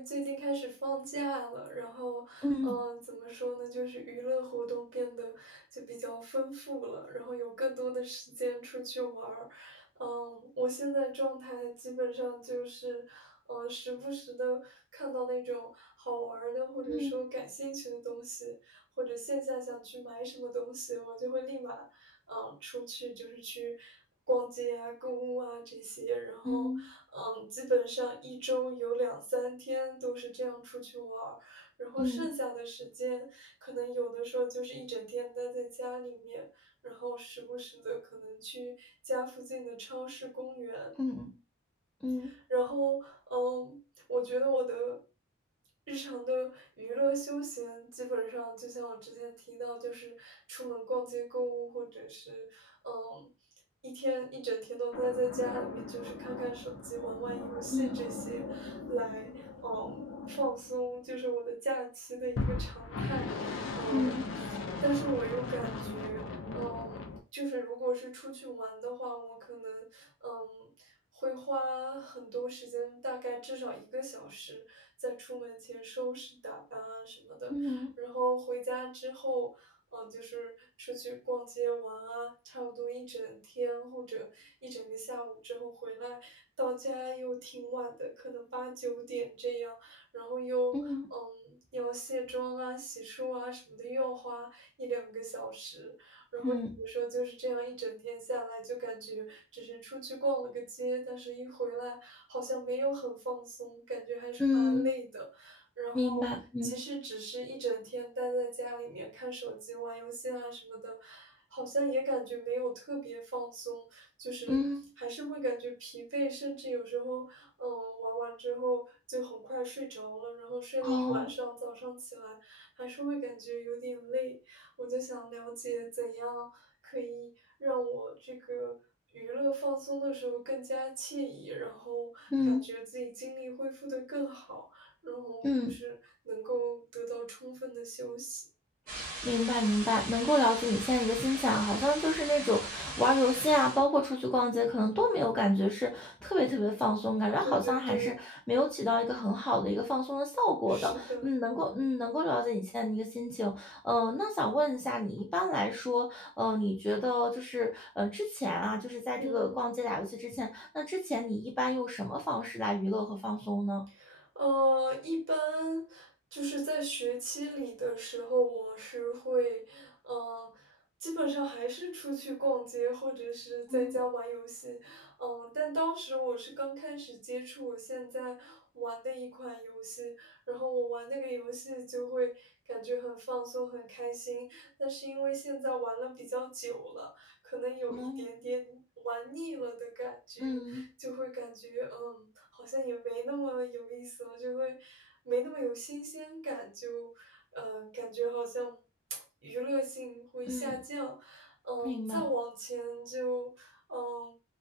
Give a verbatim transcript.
最近开始放假了，然后，嗯。呃，怎么说呢，就是娱乐活动变得就比较丰富了，然后有更多的时间出去玩儿。嗯，我现在状态基本上就是，呃，时不时地看到那种好玩儿的，或者嗯。说感兴趣的东西，或者线下想去买什么东西，我就会立马，呃，出去就是去逛街啊、购物啊这些。然后，嗯。嗯，基本上一周有两三天都是这样出去玩儿，然后剩嗯。下的时间可能有的时候就是一整天待在家里面，然后时不时地可能去家附近的超市、公园。嗯，嗯。然后，嗯，我觉得我的日常的娱乐休闲基本上就像我之前提到，就是出门逛街购物，或者是，嗯，一天一整天都待在家里面，就是看看手机、玩玩游戏这嗯。些来，嗯，放松，就是我的假期的一个常态。嗯，嗯。但是我又感觉，嗯，就是如果是出去玩的话，我可能，嗯，会花很多时间，大概至少一个小时在出门前收拾打扮啊什么的。嗯。然后回家之后，嗯，就是出去逛街玩啊，差不多一整天或者一整个下午之后回来，到家又挺晚的，可能八九点这样。然后又，嗯。嗯，要卸妆啊、洗漱啊什么的，又要花一两个小时。然后有嗯。的时候就是这样一整天下来，就感觉只是出去逛了个街，但是一回来好像没有很放松，感觉还是蛮嗯。累的。然后明白，嗯。即使只是一整天待在家里面看手机、玩游戏啊什么的，好像也感觉没有特别放松，就是嗯。还是会感觉疲惫，甚至有时候，嗯，玩完之后就很快睡着了，然后睡了一晚哦。上，早上起来还是会感觉有点累。我就想了解怎样可以让我这个娱乐放松的时候更加惬意，然后感嗯。觉自己精力恢复得更好，然后就嗯。是能够得到充分的休息。明白明白，能够了解你现在一个心情啊，好像就是那种玩儿游戏啊，包括出去逛街，可能都没有感觉是特别特别放松，感觉对好像还是对对。没有起到一个很好的一个放松的效果的。是的。嗯，能够嗯，能够了解你现在的一个心情。呃，那想问一下你一般来说，呃，你觉得就是，呃，之前啊，就是在这个嗯。逛街打游戏之前，那之前你一般用什么方式来娱乐和放松呢？呃，一般就是在学期里的时候，我是会，呃，基本上还是出去逛街，或者是在家嗯。玩游戏。呃，但当时我是刚开始接触我现在玩的一款游戏，然后我玩那个游戏就会感觉很放松、很开心。但是因为现在玩了比较久了，可能有一哦。点点玩腻了的感觉，嗯。就会感觉，嗯，好像也没那么有意思了，就会没那么有新鲜感，就，呃，感觉好像娱乐性会下嗯。降。嗯，再明白。往前就，嗯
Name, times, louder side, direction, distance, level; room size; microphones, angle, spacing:
voice 1, 0.0-24.0 24.3-36.5 36.8-40.9 42.2-43.8 44.1-45.0 45.9-53.3 53.8-60.0 60.3-64.2 64.8-66.3 66.5-67.0 67.3-70.7 71.1-79.5 79.9-90.8 91.1-106.3 106.6-114.6 115.0-126.5 126.8-127.3 127.6-128.8 129.1-135.5 135.8-135.9 136.2-138.4 147.4-148.2 150.7-151.3 159.2-159.5 164.0-170.6 171.0-192.3 192.5-198.8 199.1-204.3, right 2 dB, 70° right, 1.0 m, -36 dB
voice 2, 2.4-2.7 16.9-17.2 26.5-26.9 32.0-32.3 41.0-41.3 42.0-42.3 57.7-58.0 63.9-64.3 77.5-77.9 90.7-91.1 96.4-96.7 104.4-104.9 105.9-106.8 114.5-114.8 120.8-121.3 132.3-132.7 135.4-135.8 138.9-148.1 148.5-163.8 173.7-174.0 187.9-188.2 190.4-190.9 200.5-200.8 201.8-202.2, left 1 dB, 5° left, 0.4 m, -30 dB
sound 1, 54.9-61.3 62.3-67.2, left 3 dB, 75° left, 0.4 m, -39 dB
sound 2, 138.9-143.8, right 2 dB, 45° right, 0.8 m, -40 dB
2.3 x 2.1 x 2.5 m
head